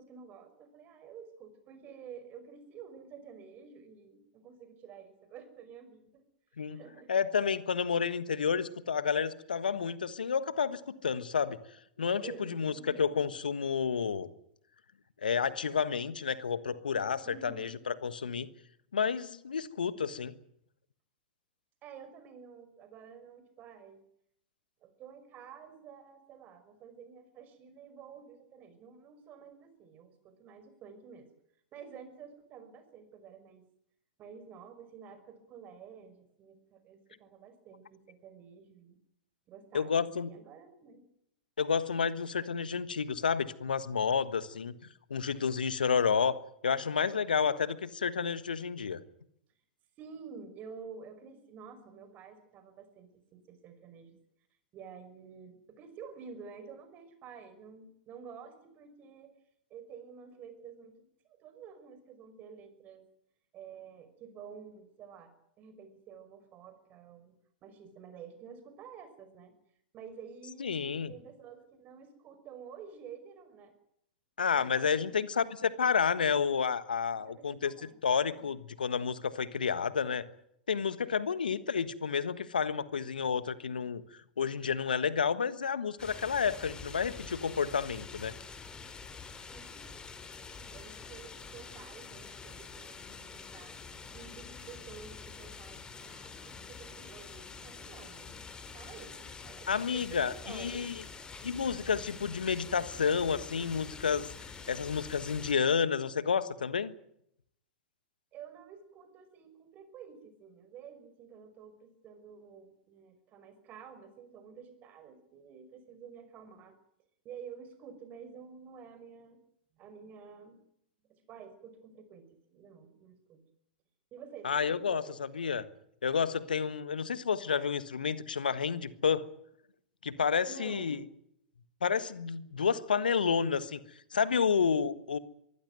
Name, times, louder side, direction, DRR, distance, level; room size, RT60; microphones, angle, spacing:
voice 1, 0.0-6.2 6.7-7.1 12.2-13.1 17.3-17.8 21.8-24.0 24.8-31.3 31.7-33.7 34.2-39.0 39.5-41.1 50.0-54.2 54.7-59.3 59.7-63.1 63.5-65.3 65.6-67.3 67.6-69.5 69.9-70.8 71.1-73.7 74.5-75.3 77.2-77.9 81.1-81.7 89.5-98.3 98.7-99.1 99.4-101.2 108.3-116.7 117.2-119.4 119.7-120.6 121.1-123.4 124.1-125.2 130.5-130.9, right 6 dB, 35° right, 10 dB, 5.7 m, -50 dB
voice 2, 7.1-11.6 12.0-14.3 15.2-18.5 18.9-20.3 39.7-40.3 41.6-44.7 45.1-46.4 46.6-49.0 70.6-71.1 74.4-80.2 80.7-84.0 84.4-88.3 99.7-101.0 101.4-104.3 104.7-106.9 124.4-125.0 125.3-125.7 126.0-129.3 130.0-131.0 131.8-133.8 134.1-135.2, left 6 dB, 80° left, 15 dB, 1.4 m, -30 dB
sound 1, 86.0-105.5, left 5 dB, 15° left, 3.2 m, -46 dB
24.0 x 15.5 x 9.4 m, 0.72 s
figure-of-eight pair, 100°, 5 cm